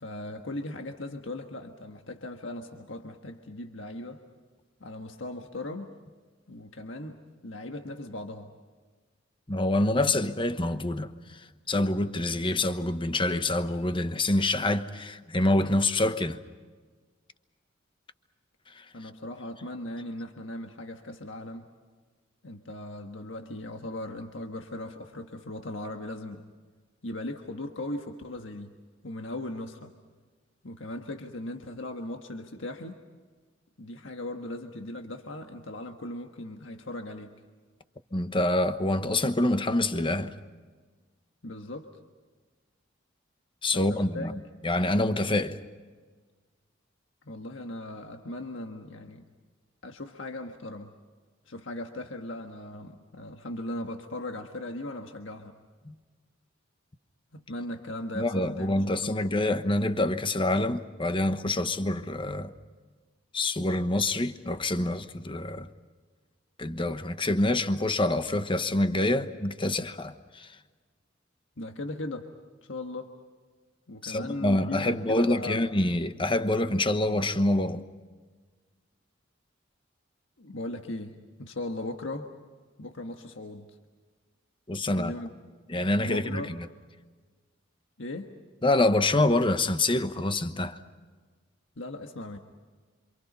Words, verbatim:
فكل دي حاجات لازم تقولك لا انت محتاج تعمل فعلا صفقات، محتاج تجيب لعيبة على مستوى محترم، وكمان لعيبة تنافس بعضها. هو المنافسة دي بقت موجودة بسبب وجود تريزيجيه، بسبب وجود بن شرقي، بسبب وجود ان حسين الشحات هيموت نفسه بسبب كده. انا بصراحة اتمنى يعني ان احنا نعمل حاجة في كأس العالم. انت دلوقتي يعتبر انت اكبر فرقة في افريقيا في الوطن العربي، لازم يبقى ليك حضور قوي في بطولة زي دي ومن اول نسخة. وكمان فكرة ان انت هتلعب الماتش الافتتاحي دي حاجة برضه لازم تديلك دفعة، انت العالم كله ممكن هيتفرج عليك. انت هو انت اصلا كله متحمس للاهلي. بالظبط. بس فانت هو محتاج. يعني انا متفائل. والله انا اتمنى إن يعني اشوف حاجة محترمة، اشوف حاجة افتخر لا انا, أنا الحمد لله انا بتفرج على الفرقة دي وانا بشجعها. اتمنى الكلام ده لا يحصل لا، قدام هو ان انت شاء السنة الله. الجاية احنا هنبدأ بكأس العالم، وبعدين هنخش على السوبر آه، السوبر المصري لو كسبنا الدوري. ما كسبناش هنخش على افريقيا السنة الجاية نكتسحها. ده كده كده ان شاء الله. بس وكمان انا في احب اقول لك بيبقى. يعني احب اقول لك ان شاء الله برشلونة بره. بقول لك ايه، ان شاء الله بكرة، بكرة ماتش صعود. بص انا نتكلم يعني انا كده كده بكرة. كده. ايه. لا لا، برشلونة بره سانسيرو خلاص انتهى. لا لا اسمع مني،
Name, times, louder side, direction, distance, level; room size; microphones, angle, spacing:
voice 1, 0.0-4.2 4.8-5.9 6.5-8.5 18.9-21.7 22.4-26.4 27.0-28.7 29.0-29.9 30.6-33.0 33.8-37.4 41.4-41.9 43.7-44.3 45.2-45.3 47.2-49.3 49.8-50.9 51.4-55.6 57.3-59.3 71.6-72.3 72.6-73.1 73.9-75.6 80.4-82.3 82.8-83.8 84.9-85.3 86.0-86.6 88.0-88.3 91.8-92.4, left 1 dB, 75° left, 1.5 m, -38 dB
voice 2, 9.5-11.1 11.7-16.4 38.1-40.3 43.6-45.6 55.8-55.9 58.1-62.5 63.3-65.7 66.6-70.5 74.0-77.8 84.7-85.1 85.7-86.7 88.6-90.8, left 1 dB, 25° left, 1.1 m, -26 dB
27.5 x 26.5 x 5.5 m
head